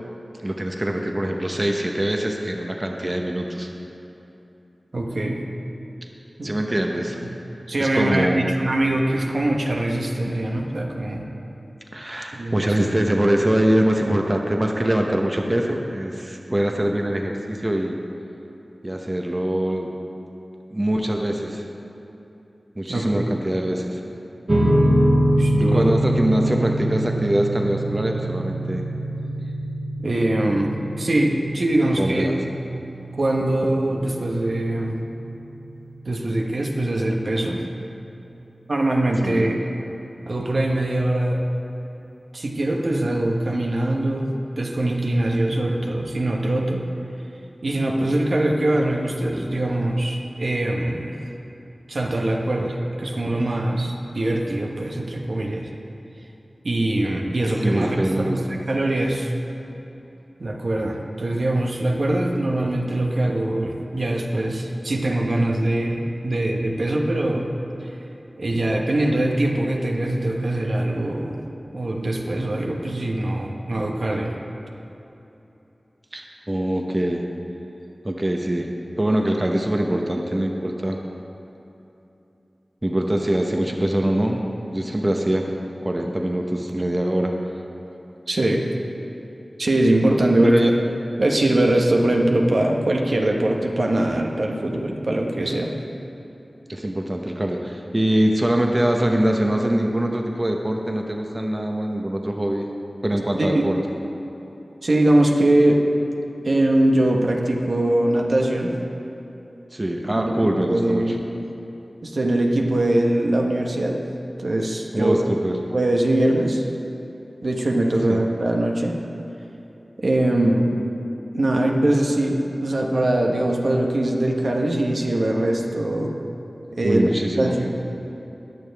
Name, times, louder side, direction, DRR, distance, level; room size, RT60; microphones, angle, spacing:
voice 1, 0.4-3.7 6.4-7.2 7.8-8.4 11.9-18.0 18.8-19.9 20.7-21.6 22.8-24.0 25.6-28.8 32.0-32.4 39.2-39.5 57.6-58.4 76.1-77.2 78.0-78.7 79.0-81.0 82.8-84.4 84.7-85.5 85.8-87.3 90.4-90.7 96.7-102.7 103.0-103.8 109.7-111.0 114.9-115.6 118.1-118.2 126.8-127.6, right 1 dB, 30° right, 2 dB, 0.9 m, -23 dB
voice 2, 4.9-5.4 6.4-6.5 7.2-7.3 7.7-11.3 12.3-12.5 22.9-23.2 25.4-25.9 30.0-30.7 31.0-32.3 33.1-34.9 36.0-37.6 38.7-39.6 40.3-41.4 42.3-44.3 44.6-46.8 47.6-51.2 51.9-55.7 56.6-59.3 60.4-67.4 68.4-71.4 71.7-74.3 88.3-88.6 89.6-90.6 91.2-95.7 103.4-103.6 104.8-105.8 106.4-108.7 110.1-111.2 112.0-114.0 114.4-115.1 115.7-116.7 117.4-118.9 120.0-120.7 121.3-126.1 126.7-127.0 127.4-127.7, right 1 dB, 70° right, 0 dB, 1.1 m, -22 dB
sound 1, 24.5-37.0, right 1 dB, 50° right, 1.2 m, -25 dB
20.0 x 6.6 x 3.5 m, 2.9 s
wide cardioid pair, 45°, 0 cm